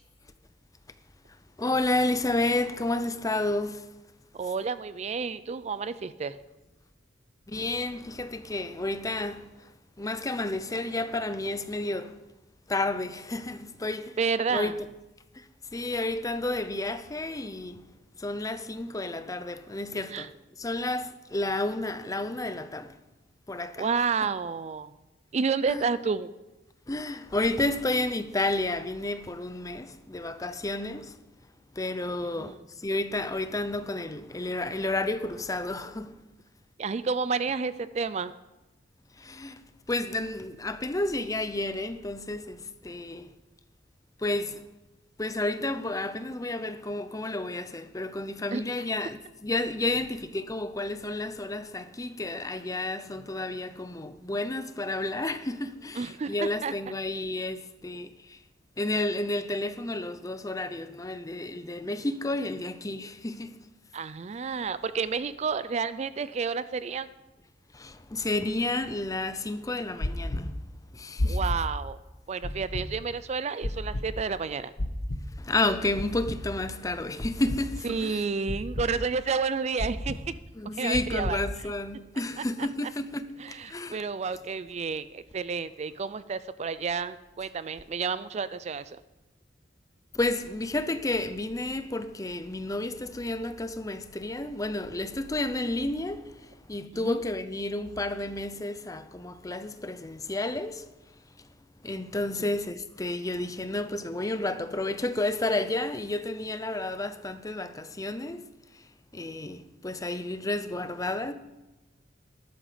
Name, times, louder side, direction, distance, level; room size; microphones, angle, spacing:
voice 1, 1.6-3.8 7.5-9.7 10.0-12.2 12.7-14.2 14.5-14.7 15.3-15.5 15.7-17.8 18.2-23.0 23.5-23.9 25.7-25.8 26.9-31.2 31.8-36.1 39.2-39.6 39.9-43.3 44.2-44.7 45.2-58.4 58.8-63.6 67.7-70.5 70.9-71.4 75.4-78.2 80.6-84.0 90.1-100.9 101.4-101.5 101.8-108.4 108.7-108.8 109.1-111.3, left 2 dB, 20° left, 0.6 m, -31 dB
voice 2, 4.3-6.4 14.2-14.7 20.1-20.3 23.8-24.9 25.3-26.3 32.2-32.6 36.8-38.3 48.5-48.6 56.0-56.7 63.9-67.1 71.3-72.0 72.3-74.7 77.8-80.3 80.8-81.4 83.4-89.0 97.0-97.2, right 5 dB, 35° right, 0.4 m, -30 dB
sound 1, 70.0-70.4 71.2-71.6 72.4-72.8 73.6-74.0 74.8-75.2 76.0-76.4 77.2-77.6 78.5-78.9 79.8-80.2 80.9-81.4, left 1 dB, 65° left, 1.2 m, -30 dB
12.5 x 11.5 x 5.1 m
head